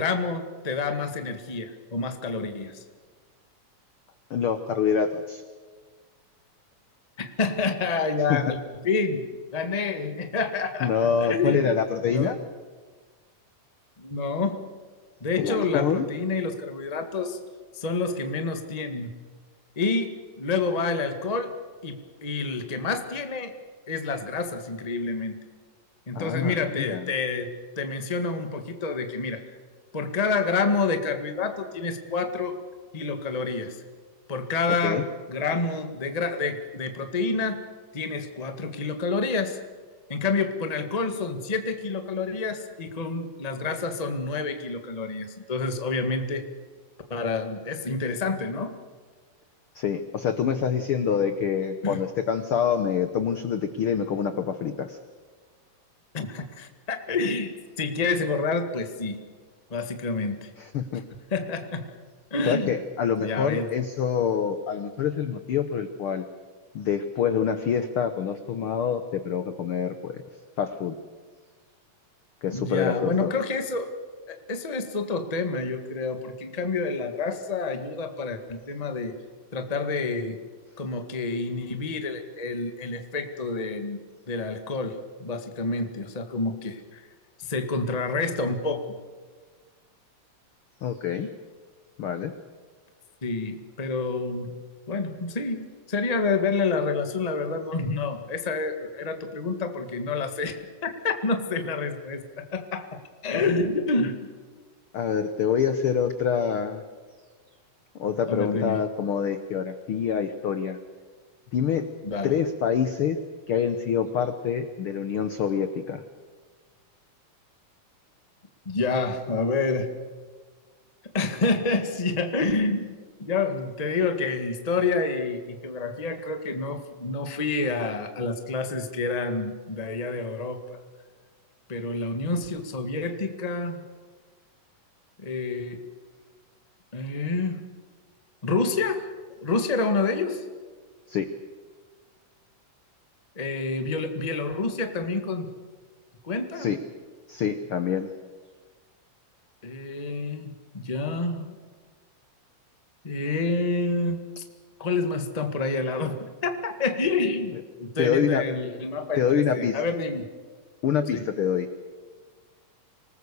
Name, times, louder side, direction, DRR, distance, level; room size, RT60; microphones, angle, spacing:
voice 1, 0.0-2.8 7.2-8.6 8.8-9.3 9.5-11.7 12.1-12.4 14.0-14.6 15.2-17.4 17.7-19.1 19.7-21.5 21.8-23.5 23.9-25.4 26.1-29.4 29.9-32.6 32.9-33.8 34.3-37.6 37.9-39.6 40.1-46.5 47.1-48.7 51.8-52.0 56.1-59.2 59.7-60.5 61.3-61.8 62.3-62.7 63.2-63.7 72.5-73.9 74.3-79.1 79.5-80.4 80.8-84.0 84.3-87.1 87.4-88.8 93.2-94.5 94.9-104.3 108.3-108.8 112.0-112.3 118.6-119.9 121.1-130.8 131.7-133.8 135.2-135.8 136.9-137.6 138.4-139.1 139.4-140.4 143.3-145.5 146.2-146.7 149.6-151.6 153.0-154.4 154.8-160.3 161.1-161.3, left 3 dB, 25° left, 7 dB, 0.9 m, -28 dB
voice 2, 4.3-5.4 8.3-8.4 10.8-12.4 15.4-16.1 26.1-27.1 34.8-35.0 49.7-55.0 60.6-61.0 62.5-66.2 66.7-70.2 70.6-70.9 72.4-73.3 90.8-91.3 92.0-92.3 104.9-106.8 108.0-110.8 111.5-111.9 112.2-113.2 113.5-116.0 141.1-141.3 146.6-146.8 147.3-148.1 158.0-158.4 159.2-159.8 160.8-161.7, left 7 dB, 70° left, 9 dB, 1.3 m, -26 dB
26.0 x 19.5 x 6.9 m, 1.5 s
omnidirectional pair, 3.7 m